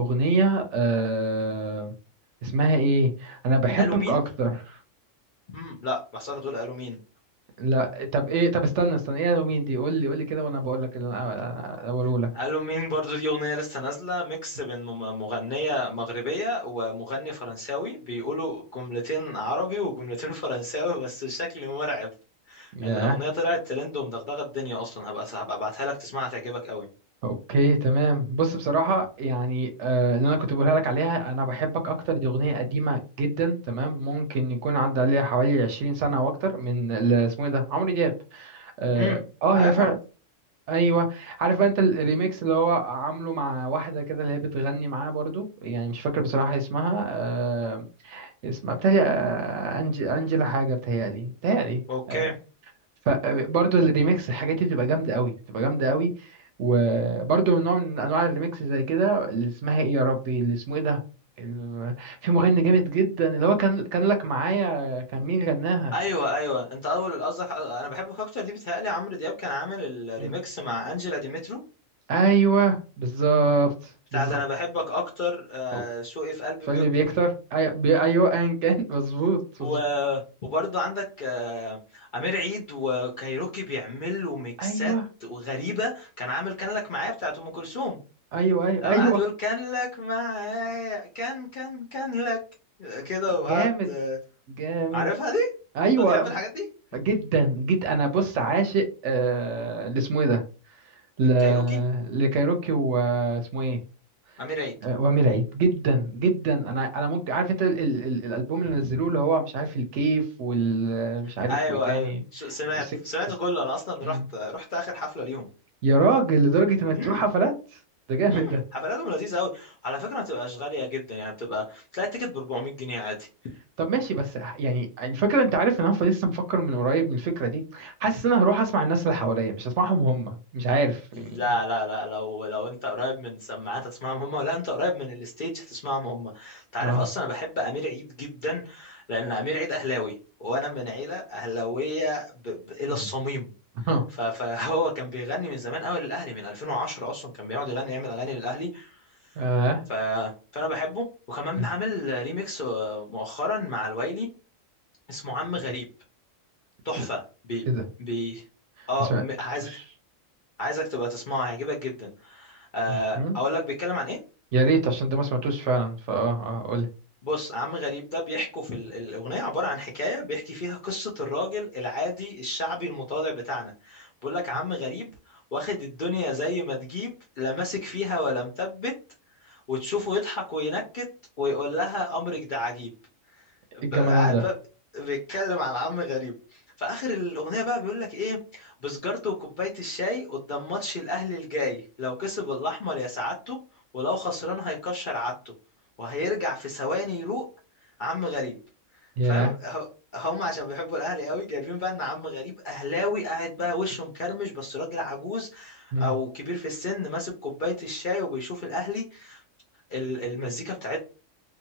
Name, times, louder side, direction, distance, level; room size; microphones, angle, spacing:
voice 1, 0.0-1.9 2.4-4.8 7.6-12.3 22.7-23.2 27.2-40.0 40.7-51.8 52.1-52.3 53.1-61.0 61.4-65.9 70.2-70.3 72.1-74.4 75.7-75.8 76.7-79.7 84.6-85.0 88.3-89.2 93.0-93.1 93.5-93.9 94.6-95.1 95.8-96.3 96.9-100.4 101.2-103.8 104.8-112.2 114.0-114.2 115.8-117.5 118.1-118.6 123.8-131.4 136.8-137.0 143.9-144.0 149.4-149.8 151.6-151.7 157.0-157.1 157.7-157.8 159.0-159.2 159.7-159.8 163.2-163.3 164.5-166.9 183.8-184.4 199.2-199.5 205.9-206.1, right 3 dB, 70° right, 0.8 m, -24 dB
voice 2, 3.8-4.2 5.5-7.0 12.3-22.1 22.5-26.9 38.9-39.2 39.5-39.9 51.9-52.4 65.9-71.6 74.1-76.8 79.6-84.9 85.2-88.0 88.8-92.4 92.8-94.2 94.9-95.5 96.0-96.7 101.4-101.8 104.4-104.7 108.8-109.0 111.2-115.5 117.0-117.2 118.3-123.3 131.1-143.5 144.2-149.0 149.9-154.3 155.1-155.9 156.8-157.7 158.0-158.4 158.9-159.8 160.6-164.2 167.2-178.9 179.4-181.1 181.4-182.9 183.7-184.6 184.9-193.6 193.9-195.5 196.0-197.5 198.0-198.5 199.2-199.9 200.1-209.4 209.9-211.0, left 2 dB, 50° left, 0.6 m, -30 dB
2.8 x 2.5 x 2.7 m
omnidirectional pair, 1.3 m